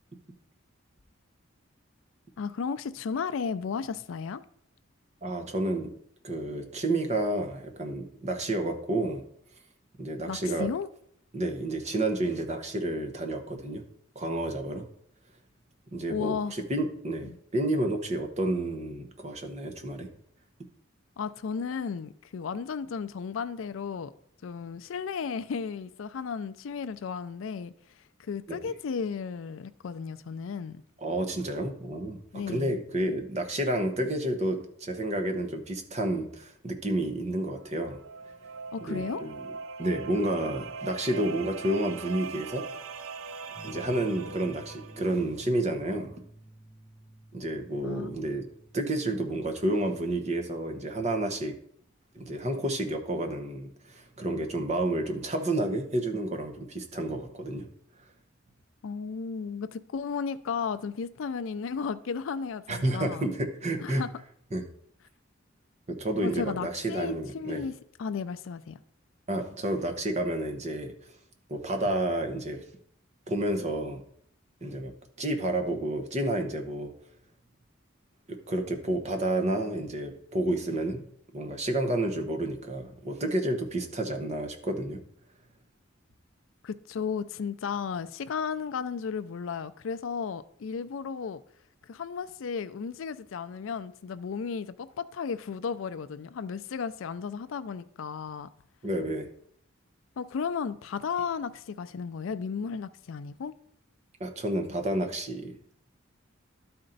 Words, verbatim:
아, 그럼 혹시 주말에 뭐 하셨어요? 아, 저는 그 취미가 약간 낚시여갖고, 이제 낚시가, 낚시요? 네, 이제 지난주에 이제 낚시를 다녀왔거든요. 광어 잡으러. 이제 뭐 우와. 혹시 삔, 네, 삔님은 혹시 어떤 거 하셨나요, 주말에? 아, 저는 그 완전 좀 정반대로 좀 실내에 있어 하는 취미를 좋아하는데 그 네네. 뜨개질 했거든요, 저는. 어, 진짜요? 어. 아, 네. 근데 그 낚시랑 뜨개질도 제 생각에는 좀 비슷한 느낌이 있는 것 같아요. 어, 이제 그래요? 그, 네, 뭔가 낚시도 뭔가 조용한 분위기에서 이제 하는 그런 낚시, 그런 취미잖아요. 이제 뭐 아, 근데 뜨개질도 뭔가 조용한 분위기에서 이제 하나하나씩 이제 한 코씩 엮어가는 그런 게 좀 마음을 좀 차분하게 해주는 거랑 좀 비슷한 것 같거든요. 어, 뭔가 듣고 보니까 좀 비슷한 면이 있는 것 같기도 하네요, 진짜. 네. 저도 그리고 이제 제가 막 낚시 낚시 다니면 취미, 네. 아, 네, 말씀하세요. 아, 저 낚시 가면은 이제 뭐 바다 이제 보면서 이제 막찌 바라보고 찌나 이제 뭐 그렇게 보 바다나 이제 보고 있으면 뭔가 시간 가는 줄 모르니까 뭐 뜨개질도 비슷하지 않나 싶거든요. 그쵸. 진짜 시간 가는 줄을 몰라요. 그래서 일부러 그 한 번씩 움직여주지 않으면 진짜 몸이 이제 뻣뻣하게 굳어버리거든요. 한 몇 시간씩 앉아서 하다 보니까. 네네. 어, 그러면 바다 낚시 가시는 거예요? 민물 낚시 아니고? 아, 저는 바다 낚시.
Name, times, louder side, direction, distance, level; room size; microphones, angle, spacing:
voice 1, 2.4-4.4 10.3-10.9 16.1-16.5 17.2-17.4 21.2-24.1 24.4-27.7 28.2-30.8 32.3-32.7 38.7-39.2 47.8-48.2 58.8-63.3 63.8-64.1 66.2-68.8 86.6-91.4 91.8-98.5 100.2-103.5, left 6 dB, 75° left, 0.4 m, -34 dB
voice 2, 5.2-6.0 6.2-9.2 10.0-10.7 11.3-13.8 14.1-14.9 15.9-20.1 28.5-28.6 31.0-32.2 32.5-38.0 38.9-39.4 39.8-42.7 43.6-46.2 47.3-48.5 48.7-51.6 52.1-57.7 62.7-64.0 64.5-64.6 66.0-67.6 69.3-70.9 71.5-72.6 73.3-74.0 74.6-74.9 75.2-76.9 78.3-81.0 81.3-85.0 98.8-99.3 104.2-105.7, right 1 dB, 35° right, 1.0 m, -30 dB
sound 1, 37.6-45.3, right 5 dB, 90° right, 0.5 m, -41 dB
sound 2, 43.6-50.8, right 1 dB, 15° left, 0.5 m, -52 dB
12.0 x 4.3 x 3.9 m
head